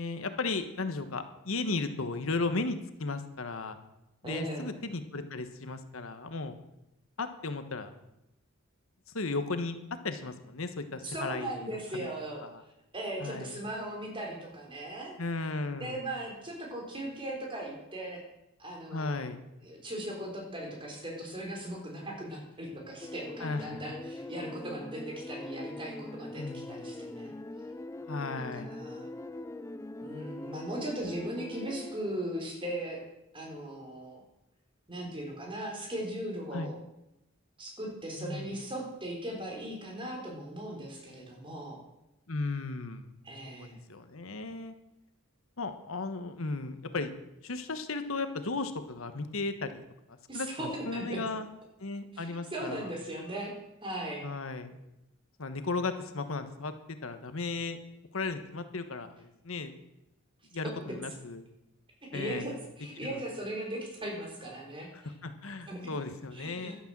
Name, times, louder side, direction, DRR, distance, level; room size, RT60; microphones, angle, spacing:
voice 1, 0.0-3.8 4.2-6.6 7.2-7.9 9.1-9.8 10.0-11.7 11.9-12.1 12.4-12.6 13.2-13.6 15.2-16.0 18.9-19.4 23.4-23.8 26.4-26.8 28.1-28.7 36.5-36.7 38.2-38.6 42.3-43.1 43.4-44.7 45.6-47.1 47.4-49.8 50.1-51.5 51.8-52.9 54.2-54.8 55.4-57.8 58.1-59.7 60.5-61.4 62.1-62.5 63.0-63.2 64.9-66.7, left 3 dB, 85° left, 9 dB, 1.2 m, -35 dB
voice 2, 4.2-4.7 11.0-12.4 12.9-15.2 15.8-18.2 18.6-19.2 19.6-27.3 28.3-29.0 30.0-33.0 33.3-34.2 34.9-36.8 37.6-41.8 43.2-43.8 50.3-51.2 52.1-53.5 53.8-54.2 62.1-65.1 65.7-65.9 66.3-66.8, right 1 dB, 25° right, 0 dB, 4.4 m, -38 dB
sound 1, 23.0-32.3, left 2 dB, 15° left, 0.4 m, -42 dB
12.0 x 10.0 x 7.4 m, 0.89 s
head